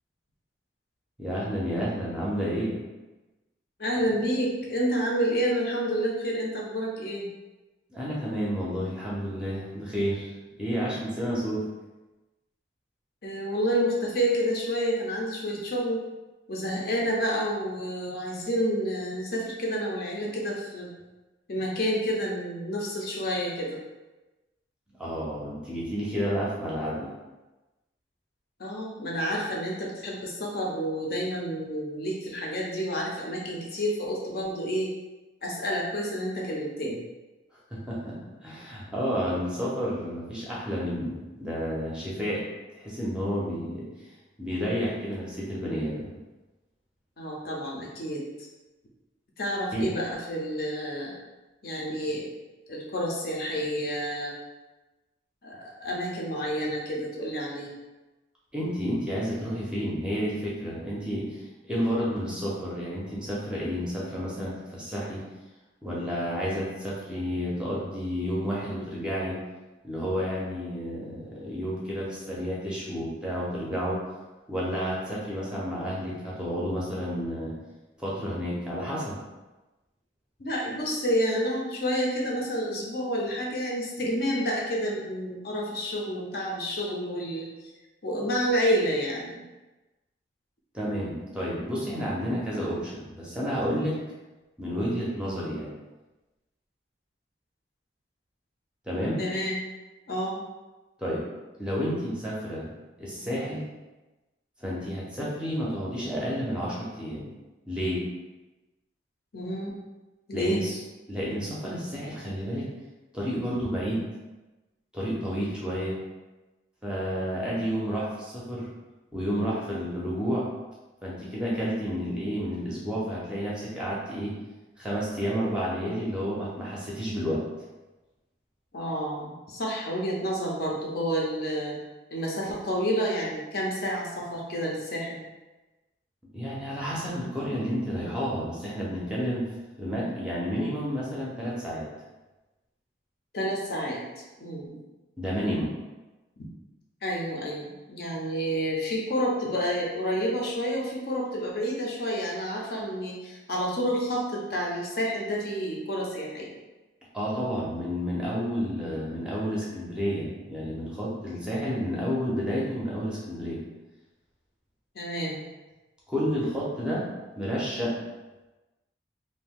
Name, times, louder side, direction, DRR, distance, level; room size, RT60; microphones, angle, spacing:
voice 1, 1.2-2.8 7.9-10.3 10.6-11.6 25.0-27.1 37.7-38.2 38.4-42.4 42.8-43.9 44.4-46.1 49.7-49.9 58.5-65.2 65.8-69.4 69.8-74.0 74.5-77.5 78.0-79.2 90.7-94.0 94.6-95.7 98.9-99.2 101.0-101.2 101.5-102.7 103.0-103.6 104.6-107.3 107.7-108.0 110.3-110.8 111.1-112.7 113.1-114.1 114.9-116.0 116.8-118.7 119.1-120.5 121.0-124.3 124.8-127.4 136.3-139.4 139.8-141.8 145.2-145.7 157.1-163.6 166.1-167.0 167.4-168.0, equal, 5° right, -6 dB, 0.6 m, -30 dB
voice 2, 3.8-7.3 13.2-16.0 16.5-20.9 21.5-23.7 28.6-34.9 35.4-37.0 47.2-48.3 49.4-51.1 51.6-52.3 52.7-54.3 55.4-57.7 80.4-87.5 88.0-89.4 99.2-99.6 100.1-100.4 109.3-109.7 110.3-110.6 128.7-131.8 132.1-135.2 143.3-144.0 144.4-144.8 146.4-146.5 147.0-156.5 164.9-165.4, equal, 55° left, -2 dB, 0.5 m, -29 dB
2.6 x 2.1 x 3.5 m, 1.1 s
head